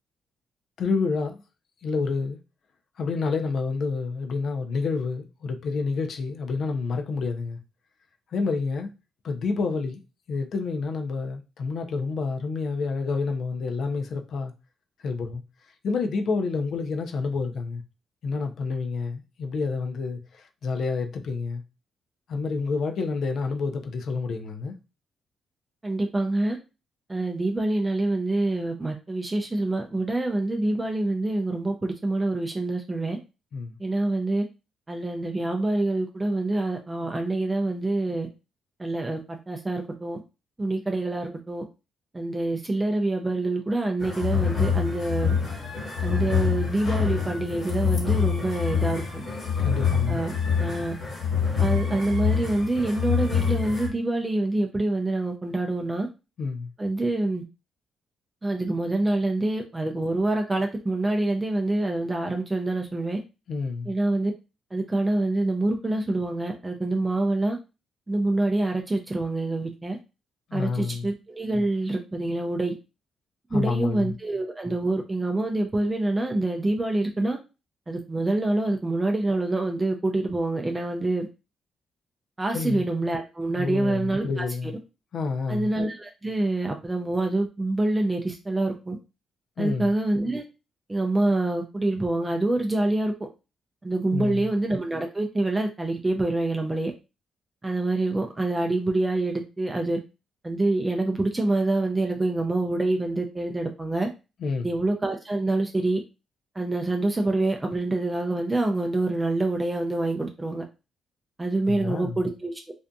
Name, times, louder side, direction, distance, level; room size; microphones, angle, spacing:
voice 1, 0.8-1.4 1.8-2.4 3.0-7.6 8.3-8.9 9.2-10.0 10.3-14.5 15.0-15.4 15.8-17.8 18.2-21.6 22.3-24.8 33.5-33.7 49.6-50.2 56.4-56.7 63.5-63.9 70.5-71.1 73.5-74.1 82.5-82.8 83.6-84.7 85.1-85.7 89.6-89.9 94.1-94.5 104.4-104.7 111.7-112.2, left 4 dB, 65° left, 0.4 m, -28 dB
voice 2, 25.8-26.6 27.1-33.2 33.8-34.5 34.9-38.3 38.8-40.2 40.6-41.6 42.1-45.4 46.0-49.3 50.1-50.3 50.6-51.0 51.6-56.1 56.8-57.4 58.4-63.2 63.9-64.3 64.7-67.6 68.1-70.0 70.5-72.8 73.5-77.4 77.9-81.3 82.4-84.2 84.6-84.7 85.5-89.0 89.6-90.4 90.9-93.1 93.8-96.9 97.6-100.0 100.4-104.1 104.6-106.0 106.6-110.6 111.4-112.6, right 2 dB, 20° right, 0.4 m, -26 dB
sound 1, 44.0-53.9, left 6 dB, 45° left, 1.3 m, -26 dB
2.6 x 2.4 x 2.2 m
cardioid pair, 95°, 0 cm